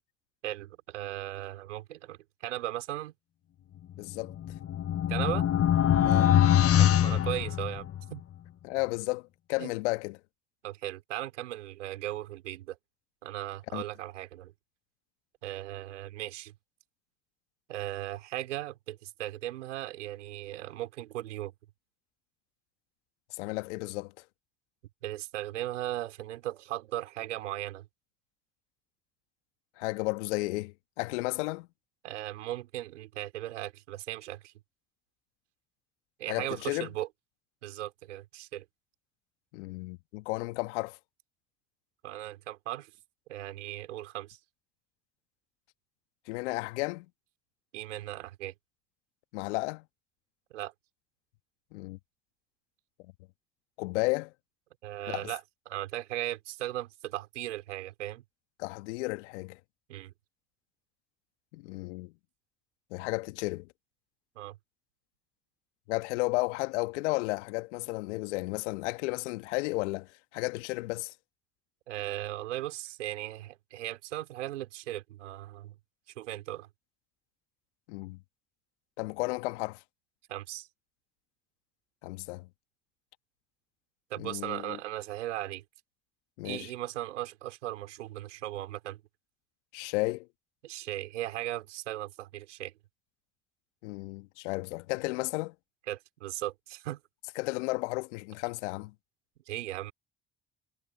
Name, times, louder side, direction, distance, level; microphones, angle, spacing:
voice 1, 0.4-3.1 5.1-5.5 6.8-8.2 9.6-9.7 10.6-12.8 13.2-14.5 15.4-16.5 17.7-21.5 25.0-27.9 32.0-34.5 36.2-37.1 37.6-38.6 42.0-42.9 43.3-44.4 47.7-48.5 50.5-50.7 54.8-58.2 59.9-60.1 64.4-64.6 71.9-75.7 76.2-76.7 80.3-80.7 84.1-85.6 86.4-89.0 90.6-92.7 95.9-97.0 99.5-99.9, right 14 dB, 80° right, 4.7 m, -37 dB
voice 2, 4.0-4.3 6.0-6.3 8.6-10.2 13.7-13.8 23.3-24.1 29.8-31.7 36.3-36.9 39.5-41.0 46.3-47.0 49.3-49.8 51.7-52.0 53.8-54.3 55.1-55.3 58.6-59.6 61.5-62.1 62.9-63.7 65.9-71.1 77.9-78.2 79.0-79.8 82.0-82.5 84.2-84.8 86.4-86.7 89.7-90.3 93.8-95.5 97.3-98.9, left 24 dB, 75° left, 1.7 m, -33 dB
sound 1, 4.2-8.1, left 10 dB, 40° left, 1.1 m, -24 dB
hypercardioid pair, 55°, 36 cm